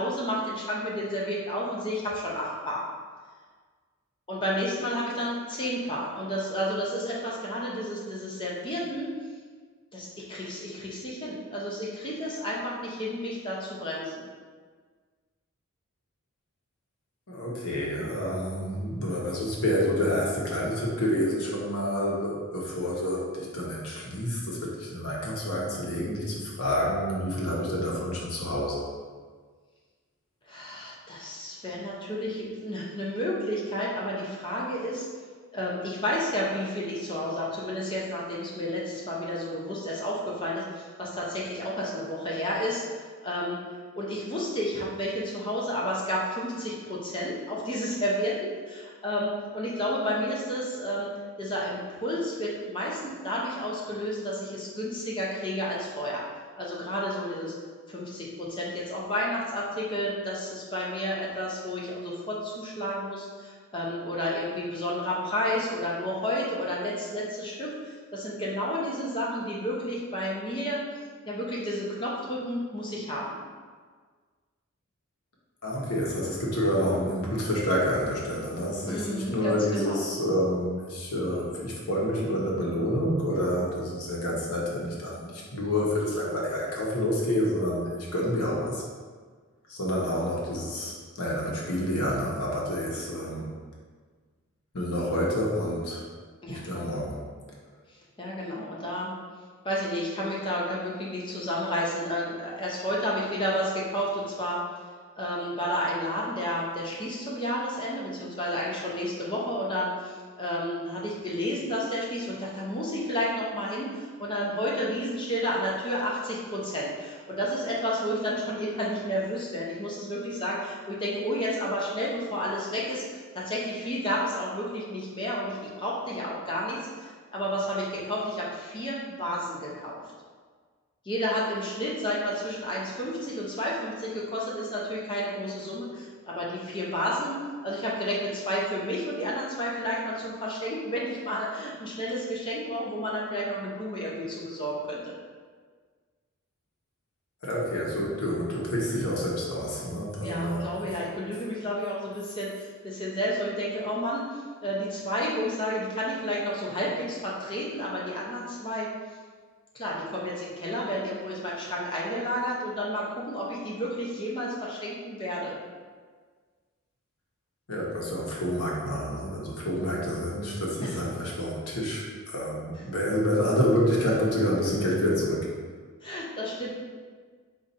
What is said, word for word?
Hause, mache den Schrank mit den Servietten auf und sehe, ich habe schon acht Paar. Und beim nächsten Mal habe ich dann zehn Paar. Und das, also das ist etwas, gerade dieses, dieses Servierten, das, ich krieg's, ich krieg's nicht hin. Also ich kriege es einfach nicht hin, mich da zu bremsen. Okay, ähm, das ist wäre so der erste kleine Tipp gewesen schon mal, be bevor du dich dann entschließt, das wirklich in den Einkaufswagen zu legen, dich zu fragen: „Wie viel habe ich denn davon schon zu Hause?“ Das wäre natürlich eine Möglichkeit, aber die Frage ist, ähm, ich weiß ja, wie viel ich zu Hause habe, zumindest jetzt, nachdem es mir letztes Mal wieder so bewusst erst aufgefallen ist, was tatsächlich auch erst eine Woche her ist. Ähm, und ich wusste, ich habe welche zu Hause, aber es gab fünfzig auf diese Servietten. Ähm, und ich glaube, bei mir ist es ähm, dieser Impuls wird meistens dadurch ausgelöst, dass ich es günstiger kriege als vorher. Also, gerade so dieses fünfzig jetzt auf Weihnachtsartikel, das ist bei mir etwas, wo ich sofort zuschlagen muss, ähm, oder irgendwie besonderer Preis oder nur heute oder letz letztes Stück. Das sind genau diese Sachen, die wirklich bei mir ja wirklich diesen Knopf drücken, muss ich haben. Ah, okay, das heißt, es gibt sogar noch 'n Impulsverstärker an der Stelle, ne? Es ist jetzt nicht Mhm, nur ganz genau. dieses, ähm, ich, äh ich freue mich über 'ne Belohnung oder das ist ja ganz nett, wenn ich dann nicht nur für das langweilige Einkaufen losgehe, sondern ich gönne mir auch was, sondern auch noch dieses, na ja, damit spielen die ja, ne? Rabatte ist, ähm, nur noch heute und Ja. nicht mehr morgen. Ja, genau. Und da weiß ich nicht, ich kann mich da da wirklich nicht zusammenreißen. Äh, erst heute habe ich wieder was gekauft und zwar, ähm, war da ein Laden, der der schließt zum Jahresende, beziehungsweise eigentlich schon nächste Woche und dann, ähm, hatte ich gelesen, dass der schließt und dachte: „Da muss ich vielleicht noch mal hin.“ Und dann heute Riesenschilder an der Tür, achtzig. Und das ist etwas, wo ich dann schon innerlich nervös werde. Ich muss es wirklich sagen, wo ich denke: „Oh, jetzt aber schnell, bevor alles weg ist.“ Tatsächlich viel gab es auch wirklich nicht mehr und ich ich brauchte ja auch gar nichts. Aber was habe ich gekauft? Ich habe vier Vasen gekauft. Jeder hat im Schnitt, sage ich mal, zwischen eins fünfzig und zwei fünfzig gekostet, ist natürlich keine große Summe, aber die vier Vasen, also, ich habe gerechnet, zwei für mich und die anderen zwei vielleicht mal zum Verschenken, wenn ich mal 'n schnelles Geschenk brauche, wo man dann vielleicht noch 'ne Blume irgendwie zu besorgen könnte. Ja, okay, also du du trickst dich auch selbst aus, ne? Ja, ich Da glaube ja, ich belüge mich, glaube ich, auch so 'n bisschen bisschen selbst, weil ich denke: „Oh Mann, äh, die zwei, wo ich sage, die kann ich vielleicht noch so halbwegs vertreten, aber die anderen zwei, klar, die kommen jetzt in 'n Keller, werden irgendwo jetzt beim Schrank eingelagert und dann mal gucken, ob ich die wirklich jemals verschenken werde.“ ja, kannst du auch 'n Flohmarkt machen, ne? Wenn so Flohmärkte sind, das ist einfach mal aufm Tisch. Ähm, wäre wäre 'ne andere Möglichkeit, kommt sogar 'n bisschen Geld wieder zurück. Das stimmt.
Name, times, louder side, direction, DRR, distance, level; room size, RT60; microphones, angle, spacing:
voice 1, 0.0-2.8 4.3-9.1 9.9-14.2 30.5-35.1 35.5-43.6 44.0-56.2 56.6-57.5 57.9-70.8 71.3-73.4 78.9-80.0 96.4-96.9 98.2-99.1 99.6-104.6 105.2-123.0 123.3-130.0 131.0-137.4 137.6-145.1 150.2-158.9 159.7-165.6 170.8-170.9 176.0-176.7, equal, 20° left, -4 dB, 0.7 m, -31 dB
voice 2, 17.3-28.9 75.6-88.8 89.7-93.5 94.7-96.0 96.5-97.2 147.4-150.7 167.7-175.5, equal, 90° left, -3 dB, 1.0 m, -28 dB
4.0 x 2.5 x 4.1 m, 1.5 s
head